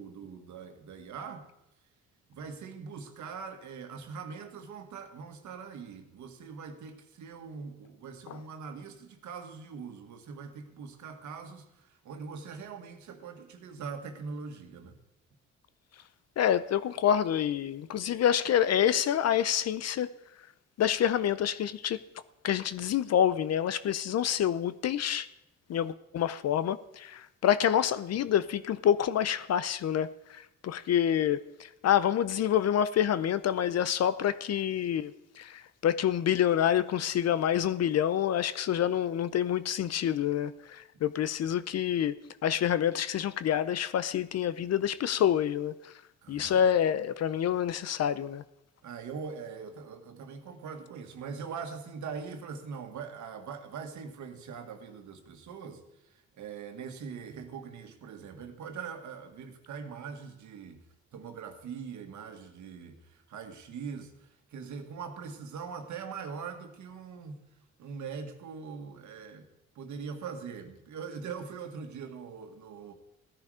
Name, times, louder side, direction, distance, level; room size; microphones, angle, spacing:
voice 1, 0.0-1.5 2.3-15.0 46.2-46.6 48.8-55.8 56.1-60.8 61.1-67.4 67.8-69.5 69.8-72.9, right 6 dB, 70° right, 1.8 m, -42 dB
voice 2, 16.4-20.1 20.8-22.1 22.4-25.3 25.7-42.2 42.4-45.9 46.3-48.4, left 10 dB, 55° left, 0.6 m, -27 dB
17.0 x 10.5 x 5.0 m
cardioid pair, 90°, 30 cm